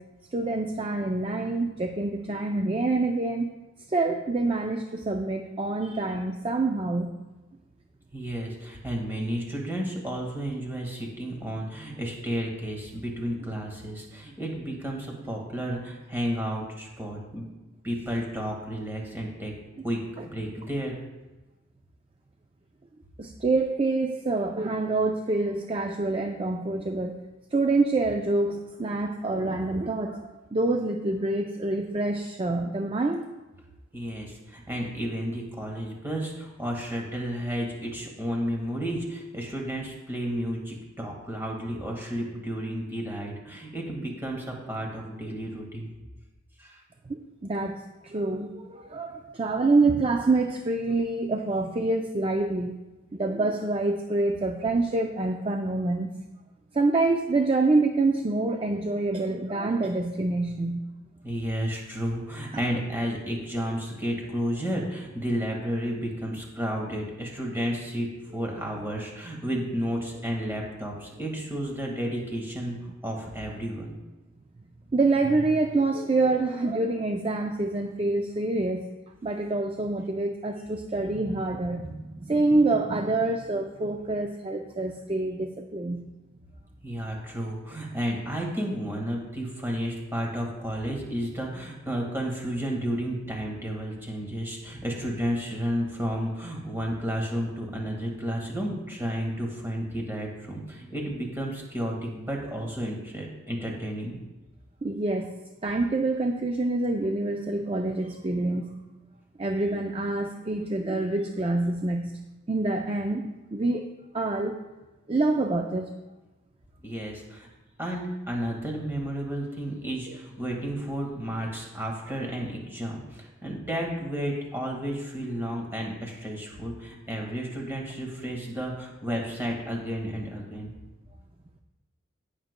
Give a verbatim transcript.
Students stand in line, checking the time again and again. Still, they manage to submit on time somehow. Yes, and many students also enjoy sitting on a staircase between classes. It becomes a popular hangout spot. People talk, relax, and take quick break there. Staircase uh, hangouts feels casual and comfortable. Students share jokes, snacks, or random thoughts. Those little breaks refresh uh, the mind. Yes, and even the college bus or shuttle has its own memories. Students play music, talk loudly, or sleep during the ride. It becomes a part of daily routine. That's true. Traveling with classmates freely uh, feels lively. The bus rides creates a friendship and fun moments. Sometimes the journey becomes more enjoyable than the destination. Yes, true. And as exams get closer, the library becomes crowded. Students sit for hours with notes and laptops. It shows the dedication of everyone. The library atmosphere during exam season feels serious, but it also motivates us to study harder. Seeing uh, others uh, focus helps us stay disciplined. Yeah, true. And I think one of the funniest part of college is the uh, confusion during timetable changes. Students run from one classroom to another classroom trying to find the right room. It becomes chaotic but also inter- entertaining. Yes, timetable confusion is a universal college experience. Everyone asks each other which class is next. In the end, we all laugh about it. Yes, and another memorable thing is waiting for marks after an exam. And that wait always feel long and stressful. Every student refresh the website again and again.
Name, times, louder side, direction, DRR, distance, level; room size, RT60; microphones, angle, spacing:
voice 1, 0.3-3.5 3.9-7.1 20.2-20.3 23.2-27.2 27.5-33.3 47.1-52.8 53.1-56.1 56.7-60.9 74.9-78.9 79.2-86.1 104.8-108.8 109.4-112.1 112.5-113.9 114.1-114.6 115.1-115.9 120.1-120.2, right 2 dB, 30° right, 4 dB, 0.4 m, -26 dB
voice 2, 8.1-17.5 17.8-19.5 19.8-21.0 33.9-45.9 46.6-46.8 61.2-72.8 73.0-74.0 86.8-104.2 116.8-117.5 117.8-130.7, equal, 10° right, 0 dB, 1.7 m, -32 dB
17.5 x 6.6 x 2.2 m, 1.1 s
head